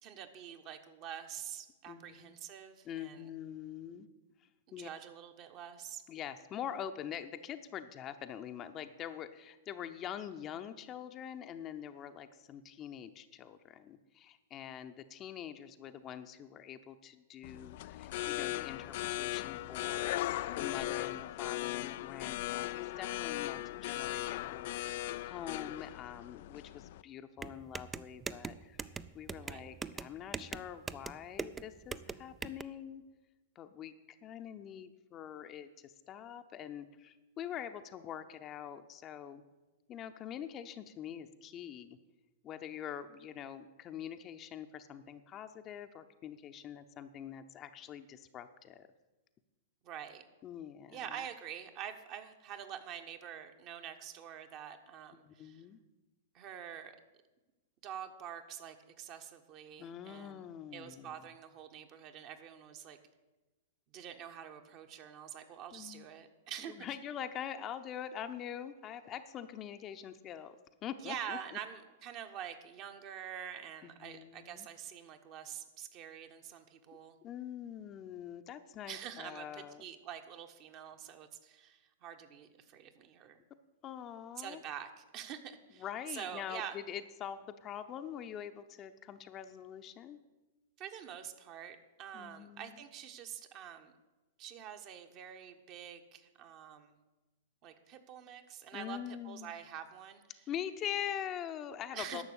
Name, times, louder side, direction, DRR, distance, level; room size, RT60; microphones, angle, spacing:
voice 1, 0.0-3.3 4.8-6.0 29.4-29.7 49.8-50.2 50.9-55.6 56.3-57.0 57.8-60.4 60.7-63.0 63.9-66.7 71.0-77.2 78.9-83.4 84.4-86.8 90.8-93.9 94.4-96.9 97.6-99.0 99.2-100.2 101.9-102.2, right 9 dB, 40° right, 6 dB, 1.3 m, -46 dB
voice 2, 1.9-2.4 2.8-4.1 4.4-4.9 6.1-24.7 25.2-33.0 33.6-39.4 39.9-42.0 42.4-48.9 50.4-51.1 55.2-55.8 59.8-61.2 65.7-66.1 66.7-70.6 70.8-71.4 73.8-74.7 77.2-79.9 83.8-84.6 85.8-90.2 92.1-92.8 98.7-99.5 100.5-102.2, left 9 dB, 30° left, 8 dB, 0.8 m, -44 dB
sound 1, 17.4-27.0, left 16 dB, 55° left, 0.3 m, -38 dB
sound 2, 27.4-32.6, right 5 dB, 15° right, 0.4 m, -42 dB
11.0 x 6.8 x 8.3 m, 1.1 s
figure-of-eight pair, 105°, 0 cm